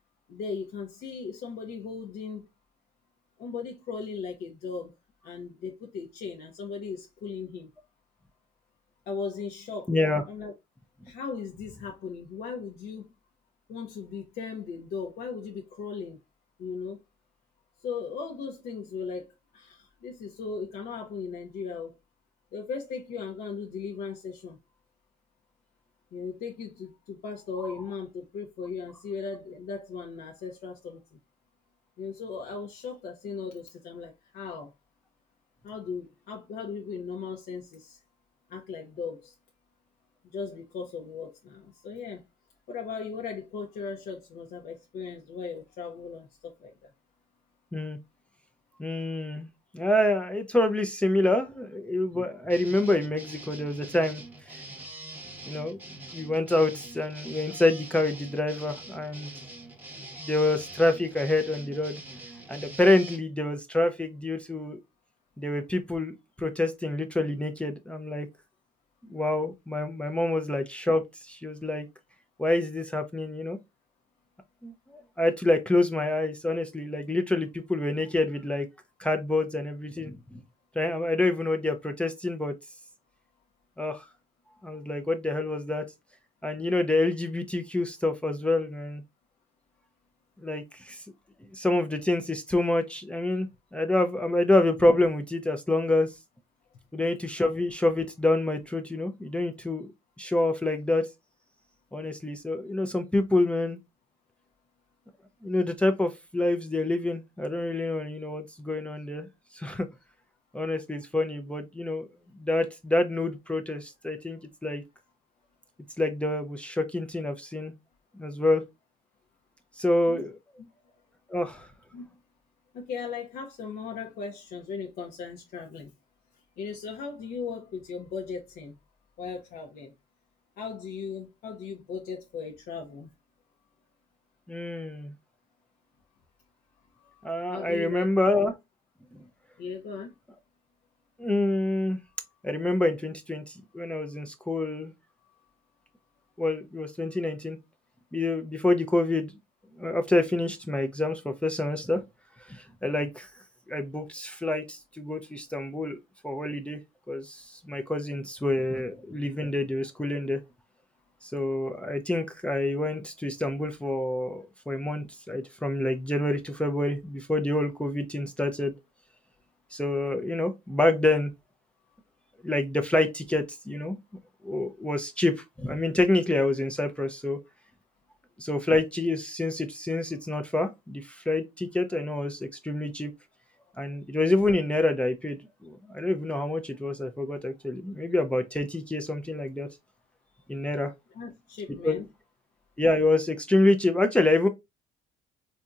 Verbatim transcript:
There you can see somebody holding somebody crawling like a dog, and they put a chain and somebody is pulling him. I was in shock. Yeah. I'm like, how is this happening? Why would you want to be termed a dog? Why would you be crawling? You know? So all those things were like, this is so it cannot happen in Nigeria. Oh. They'll first take you and go and do deliverance session. You know, take you to, to pastor or imam to pray for you and see whether that's one ancestral something. You know, so I was shocked at seeing all those things. I'm like, how? How do how, how do people in normal senses act like dogs just because of what now? So yeah. What about you? What are the cultural shocks you must have experienced while you travel and stuff like that? Mm. Mm. Uh, it's probably similar, uh, but I remember in Mexico there was a time, you know, we went out and we were inside the car with the driver, and there was traffic ahead on the road, and apparently there was traffic due to there were people protesting literally naked. I'm like, wow. My, my mom was like shocked. She was like, why is this happening, you know? I had to like close my eyes, honestly. Like literally people were naked with like cardboards and everything. Right? I don't even know what they're protesting, but uh, I was like, what the hell was that? And you know the L G B T Q stuff as well, man. Like s- some of the things is too much. I mean, I don't have um, I don't have a problem with it as long as you don't need to shove it shove it down my throat. You know, you don't need to show off like that. Honestly, so you know, some people, man, you know the type of lives they're living. I don't really know, you know, what's going on there. So honestly, it's funny, but you know that that nude protest, I think it's like it's like the most shocking thing I've seen as well. So, oh, Okay, I like have some other questions when it concerns traveling. You know, so how do you work with your budgeting while traveling? How do you how do you budget for a travel? mm, uh, How I do you like remember. yeah, go on. Mm, I remember in twenty twenty when I was in school. Well, it was twenty nineteen, be- before the COVID. uh, After I finished my exams for first semester, I like I booked flights to go to Istanbul for holiday because my cousins were living there. They were schooling there. So I think I went to Istanbul for for a month, right, from like January to February before the whole COVID thing started. So you know, back then, like the flight tickets, you know, w- was cheap. I mean, technically, I was in Cyprus, so so flight tickets, since it since it's not far, the flight ticket I know was extremely cheap, and it was even in naira that I paid. I don't even know how much it was. I forgot actually. Maybe about thirty k, something like that, in naira. That's cheap, It was, man. yeah, it was extremely cheap. Actually, I even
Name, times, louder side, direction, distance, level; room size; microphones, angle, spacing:
voice 1, 0.3-2.5 3.4-4.9 5.2-7.7 9.1-9.9 10.3-10.5 11.0-13.1 13.7-16.2 16.6-17.0 17.8-21.9 22.5-24.6 26.1-31.0 32.0-34.7 35.6-38.0 38.5-39.3 40.3-42.2 42.7-46.9 120.1-120.3 120.6-120.7 121.9-122.1 122.7-125.9 126.6-128.7 129.2-129.9 130.6-133.1 137.0-138.1 139.6-140.1 191.1-192.1, left 5 dB, 65° left, 0.8 m, -37 dB
voice 2, 9.9-10.2 47.7-48.0 48.8-49.5 49.7-54.2 54.5-54.6 55.5-55.8 56.1-59.3 60.2-62.0 62.5-64.8 65.4-68.3 69.1-71.9 72.4-73.6 74.6-78.7 79.0-80.4 80.8-82.5 83.8-84.0 84.6-85.9 86.4-89.0 90.4-91.0 91.5-96.1 96.9-99.9 100.2-101.1 101.9-103.8 105.4-109.3 109.5-109.9 110.5-112.1 112.4-114.8 116.0-117.7 118.2-118.6 119.8-120.3 121.3-121.7 134.5-135.1 137.2-138.6 139.1-139.2 141.2-142.0 142.4-144.9 146.4-147.6 148.1-149.3 149.8-152.0 152.5-153.3 153.7-156.0 156.2-156.8 157.1-160.4 161.2-168.7 169.7-171.3 172.4-174.0 174.4-177.4 178.4-183.1 183.8-189.7 190.5-190.9 191.8-192.0 192.8-194.5, left 2 dB, 5° left, 0.5 m, -27 dB
sound 1, 52.5-63.2, right 2 dB, 10° right, 0.9 m, -44 dB
4.2 x 2.7 x 2.4 m
cardioid pair, 110°, 17 cm